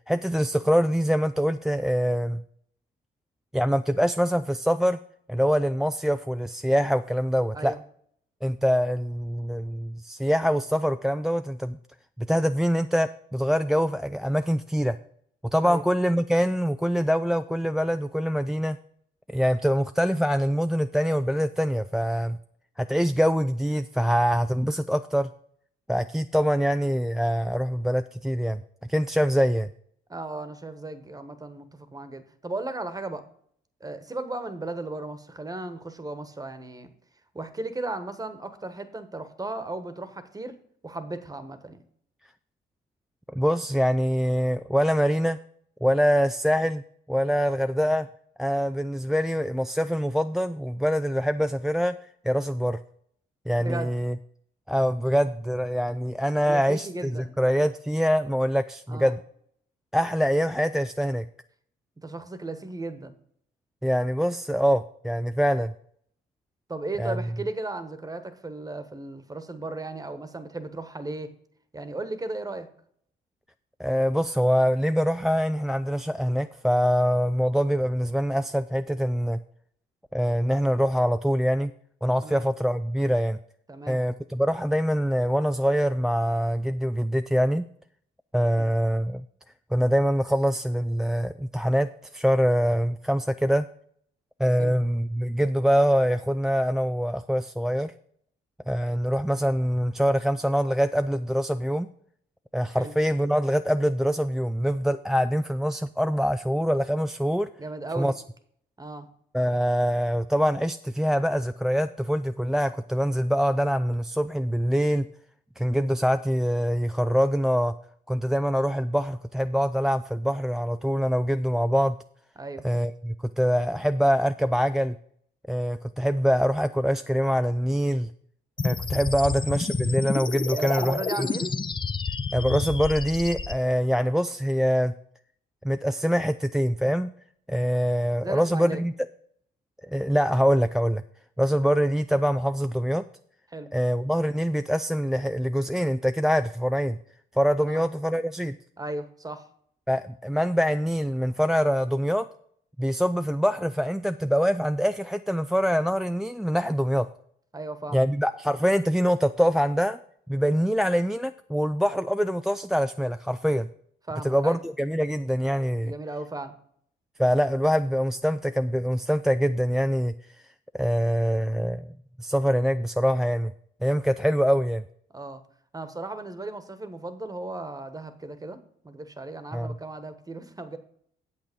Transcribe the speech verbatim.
حته الاستقرار دي زي ما انت قلت، آه، يعني ما بتبقاش مثلا في السفر اللي هو للمصيف وللسياحه والكلام دوت، ايوه. لا. انت ال- السياحه والسفر والكلام دوت انت بتهدف فيه ان انت بتغير جو في أك- اماكن كتيره. وطبعا ايوه. كل مكان وكل دوله وكل بلد وكل مدينه يعني بتبقى مختلفه عن المدن التانية والبلاد التانية، فهتعيش جو جديد فهتنبسط اكتر. فاكيد طبعا يعني آه، اروح بلد كتير، يعني اكيد انت شايف زيي يعني. اه انا شايف زيك عامه، متفق معاك جدا. طب اقول لك على حاجه بقى، آه، سيبك بقى من البلاد اللي بره مصر، خلينا نخش جوه مصر يعني. واحكي لي كده عن مثلا اكتر حته انت رحتها او بتروحها كتير وحبيتها عامه يعني. بص يعني، ولا مارينا ولا الساحل ولا الغردقة. أنا بالنسبة لي مصيفي المفضل والبلد اللي بحب أسافرها هي راس البر يعني. بجد. أو بجد يعني أنا كلاسيكي عشت جدا. ذكريات فيها ما أقولكش اه. بجد. أحلى أيام حياتي عشتها هناك. انت شخص كلاسيكي جدا. يعني بص أه يعني فعلا. طب ايه، طيب احكي يعني لي كده عن ذكرياتك في ال في ال في راس البر يعني، او مثلا بتحب تروحها ليه؟ يعني قول لي كده ايه رايك. آه، بص هو ليه بروحها؟ يعني احنا عندنا شقة هناك، فالموضوع بيبقى بالنسبة لنا أسهل في حتة إن آه، ان احنا نروح على طول يعني، ونقعد فيها اه. فترة كبيرة يعني. تمام. آه، كنت بروح دايما وانا صغير مع جدي وجدتي يعني. آه، كنا دايما نخلص ال- الامتحانات في شهر آه، خمسة كده. حلو. آه، جده بقى ياخدنا انا واخويا الصغير. آه، نروح مثلا من شهر خمسة نقعد لغاية قبل الدراسة بيوم. آه، حلو. حرفيا بنقعد لغاية قبل الدراسة بيوم، نفضل قاعدين في المصيف أربع شهور ولا خمس شهور جامد في قوي. مصر. اه. آه، طبعا عشت فيها بقى ذكريات طفولتي كلها. كنت بنزل بقى اقعد العب من الصبح بالليل. كان جده ساعات ي- يخرجنا. كنت دايما اروح البحر، كنت احب اقعد العب في البحر على طول انا وجده مع بعض. ايوه. آه، كنت احب اركب عجل. آه، كنت احب اروح اكل ايس كريم على النيل. آه، كنت احب اقعد اتمشى بالليل انا وجده هي راس كنا نروح. البر دي على النيل؟ آه، راس البر دي آه، يعني بص هي متقسمه حتتين، فاهم؟ آه، زي راس البر دي، الاسماعيليه. لا هقول لك هقول لك راس البر دي تبع محافظة دمياط. حلو. آه، ونهر النيل بيتقسم لح- لجزئين، انت اكيد عارف فرعين: فرع دمياط اه. وفرع رشيد. ايوه صح. فمنبع النيل من فرع ر- دمياط بيصب في البحر، فانت بتبقى واقف عند اخر حتة من فرع نهر النيل من ناحية دمياط. ايوه يعني فاهمك. بيبقى حرفيا انت في نقطة بتقف عندها، بيبقى النيل على يمينك والبحر الابيض المتوسط على شمالك حرفيا. بتبقى فاهمك برضو ايوه. جميلة جدا دي يعني. جميله قوي فعلا. فلا الواحد بيبقى مستمتع، كان بيبقى مستمتع جدا يعني. آه، السفر هناك بصراحة يعني أيام كانت حلوة أوي يعني. اه انا بصراحه بالنسبه لي مصيفي المفضل هو دهب، كده كده ما اكدبش عليك، انا عارف انا اه. بتكلم على دهب كتير بس انا بجد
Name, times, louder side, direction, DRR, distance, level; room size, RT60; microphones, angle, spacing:
voice 1, 0.1-2.4 3.5-5.0 5.3-7.7 8.4-11.8 12.2-15.0 15.5-18.8 19.3-22.4 22.8-25.3 25.9-28.6 28.9-29.7 43.3-45.4 45.8-46.8 47.1-48.1 48.4-52.0 52.2-52.8 53.5-54.2 54.7-59.2 59.9-61.3 63.8-65.7 67.0-67.2 73.8-79.4 80.1-81.7 82.0-83.4 83.9-87.7 88.3-89.2 89.7-93.7 94.4-97.9 98.7-101.9 102.5-107.5 108.0-108.1 109.3-115.1 115.6-117.7 118.1-122.0 122.6-125.0 125.5-128.1 128.6-131.0 132.3-134.9 135.6-137.1 137.5-138.9 139.8-141.0 141.4-143.0 143.7-147.0 147.4-148.6 149.9-152.3 152.8-157.1 157.9-160.0 160.3-163.7 164.2-165.9 167.2-170.1 170.7-173.5 173.8-174.8 179.5-179.7, equal, ahead, 10 dB, 0.3 m, -24 dB
voice 2, 30.1-33.3 33.8-36.9 37.3-40.5 40.8-41.8 53.6-53.9 56.5-57.4 58.9-59.1 62.0-63.1 66.7-71.3 71.7-72.7 82.2-82.4 83.7-84.0 88.6-88.7 94.6-94.7 102.8-102.9 107.6-108.1 108.8-109.1 122.4-122.7 129.2-129.4 130.5-131.5 138.2-138.8 143.5-143.7 147.7-147.8 148.8-149.5 157.5-158.1 164.1-164.6 165.8-166.6 175.1-175.4 175.7-178.6 178.8-180.8, right 2 dB, 20° right, 11 dB, 1.3 m, -36 dB
sound 1, 128.6-133.5, left 4 dB, 25° left, 0.7 m, -30 dB
8.6 x 7.6 x 5.1 m, 0.64 s
cardioid pair, 90°, 20 cm